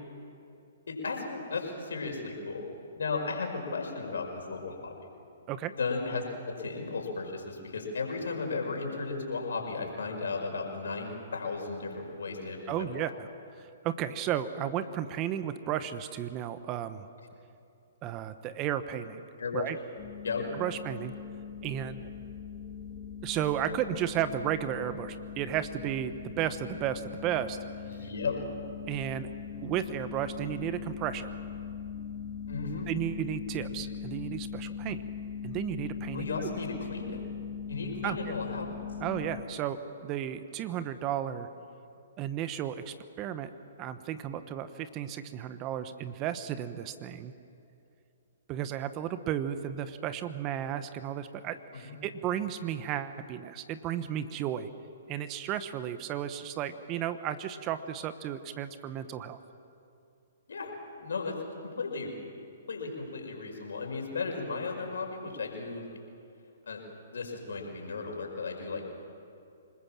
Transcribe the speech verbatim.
It that's that's seriously cool. Now, I have a question about this little hobby. Okay. Done has its impulse purchases because every time I've ever entered into a hobby, I find out about nine thousand different ways to Oh, implement it. yeah. Okay, so I went from painting with brushes to now um, uh, the air painting, right? Airbrush. Yep. Airbrush painting, and so I couldn't just have the regular airbrush. It has to be the best of the best of the best. Yep. And with airbrush, then you need a compressor. Then Mhm. you need tips, and then you need special paint, and then you need a Well, painting you also need booth. to clean it. You need to Oh, clean it all out. oh yeah. So the two hundred dollar initial experiment, I think I'm up to about fifteen, sixteen hundred dollars invested in this thing because I have the little booth and the special mask and all this. But I, it brings me happiness. It brings me joy, and it's stress relief. So it's just like you know, I just chalk this up to expense for mental health. Yeah. No, that's completely, completely, completely reasonable. I mean, it's better than my other hobby, which I do. Like, uh, this is going to be nerd alert, but I do like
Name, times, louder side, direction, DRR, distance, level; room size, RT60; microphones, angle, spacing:
voice 1, 0.9-2.6 3.0-5.1 5.8-13.1 19.4-19.7 20.2-20.4 27.9-28.4 32.5-32.9 36.1-37.2 37.7-38.7 51.7-52.0 60.5-60.7 61.0-61.4 61.6-62.1 62.7-65.9 66.7-66.8 67.1-68.8, left 4 dB, 75° left, 2 dB, 5.5 m, -35 dB
voice 2, 12.7-13.3 13.6-17.1 18.0-19.2 19.5-19.8 20.5-21.1 21.6-22.1 23.2-27.6 28.9-29.3 29.6-31.3 32.9-35.0 35.4-36.5 38.0-38.2 39.0-41.5 42.2-43.5 43.8-47.3 48.5-54.7 55.1-59.4, right 10 dB, 30° right, 11 dB, 1.1 m, -33 dB
sound 1, 20.0-39.4, left 7 dB, 35° left, 2.0 m, -40 dB
27.0 x 20.5 x 7.4 m, 2.7 s
hypercardioid pair, 130°, 0 cm